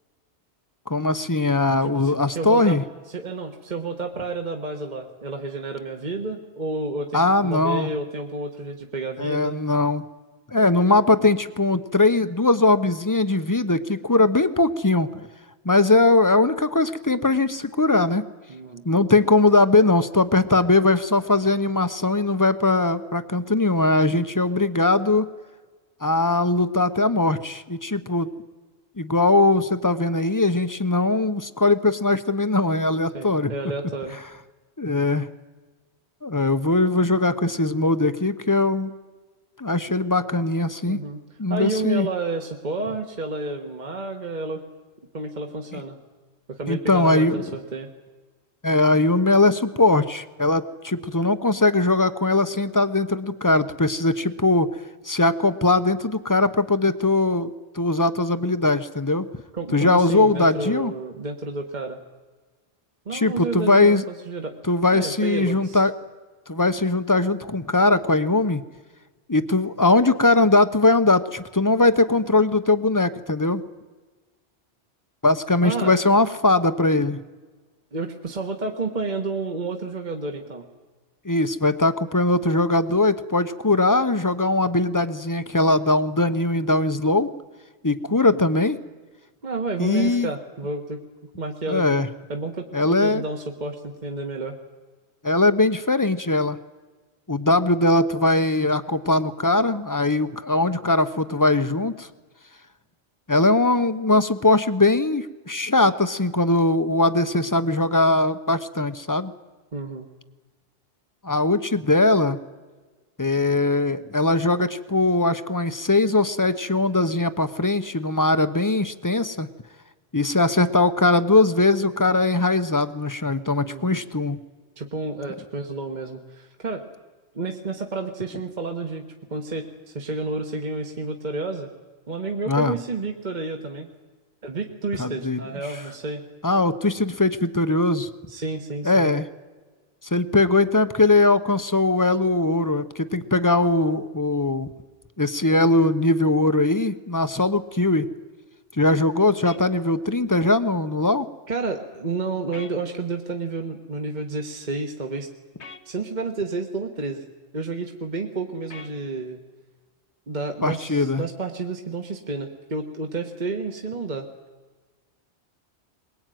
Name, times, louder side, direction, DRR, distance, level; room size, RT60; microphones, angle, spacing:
voice 1, 0.9-2.8 7.1-7.9 9.2-10.0 10.5-15.2 15.6-18.2 18.8-25.3 26.0-28.3 29.0-33.5 34.8-35.3 36.2-38.9 39.6-41.0 41.4-42.1 45.7-45.8 46.7-47.5 48.6-54.7 55.0-59.3 59.7-60.9 63.1-64.0 64.7-65.9 66.5-68.6 69.3-73.6 75.2-77.2 81.2-87.3 87.8-88.8 89.8-90.3 91.7-92.1 92.7-93.2 95.2-96.6 97.3-102.1 103.3-109.3 111.2-112.4 113.2-119.5 120.1-124.4 132.5-132.7 135.0-135.4 136.4-138.1 138.8-139.3 140.1-144.7 145.2-148.1 148.8-151.3 160.6-161.2, left 2 dB, 20° left, 11 dB, 0.9 m, -20 dB
voice 2, 1.8-2.8 3.1-9.6 18.5-18.8 33.1-34.2 40.8-41.2 41.5-44.6 45.1-46.0 46.5-47.9 59.5-62.0 63.0-64.5 64.9-65.8 75.6-75.9 77.9-80.6 88.3-88.4 89.4-91.0 91.4-92.0 92.3-94.5 109.7-110.1 123.6-124.0 124.8-126.9 127.3-129.0 129.3-131.7 132.1-133.9 134.4-136.2 138.3-139.1 151.5-155.3 155.8-157.2 157.5-159.4 160.3-164.3, right 3 dB, 40° right, 3 dB, 1.7 m, -30 dB
sound 1, 149.4-149.6 152.5-152.8 155.6-155.8 158.7-159.0, left 5 dB, 75° left, 1.6 m, -41 dB
22.5 x 21.0 x 9.3 m, 1.3 s
omnidirectional pair, 1.2 m